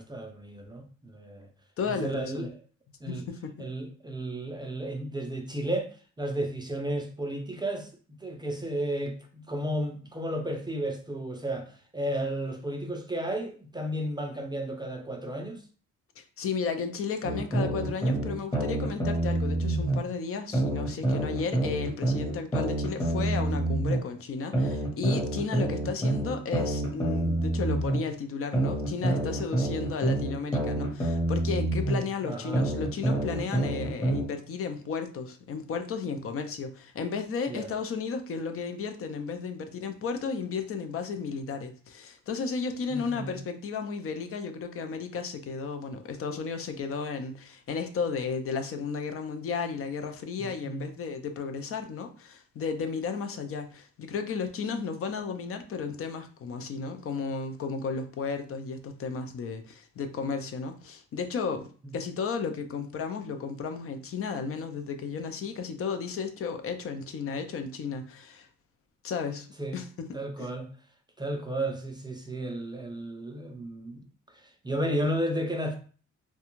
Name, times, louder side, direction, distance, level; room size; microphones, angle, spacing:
voice 1, 0.0-1.5 1.8-2.5 3.0-3.3 3.6-15.6 32.2-32.7 37.5-37.7 42.9-43.4 50.4-50.8 61.8-61.9 69.6-69.8 70.1-70.7 71.2-75.8, right 1 dB, 15° right, 0.4 m, -33 dB
voice 2, 1.8-2.5 3.1-3.7 16.2-68.5 69.0-69.5 69.7-70.1 70.4-70.5, left 5 dB, 50° left, 0.5 m, -34 dB
sound 1, 17.2-20.0 20.5-24.0 24.5-28.0 28.5-32.0 32.5-34.2, right 2 dB, 15° left, 0.9 m, -27 dB
2.5 x 2.2 x 3.0 m
cardioid pair, 90°, 30 cm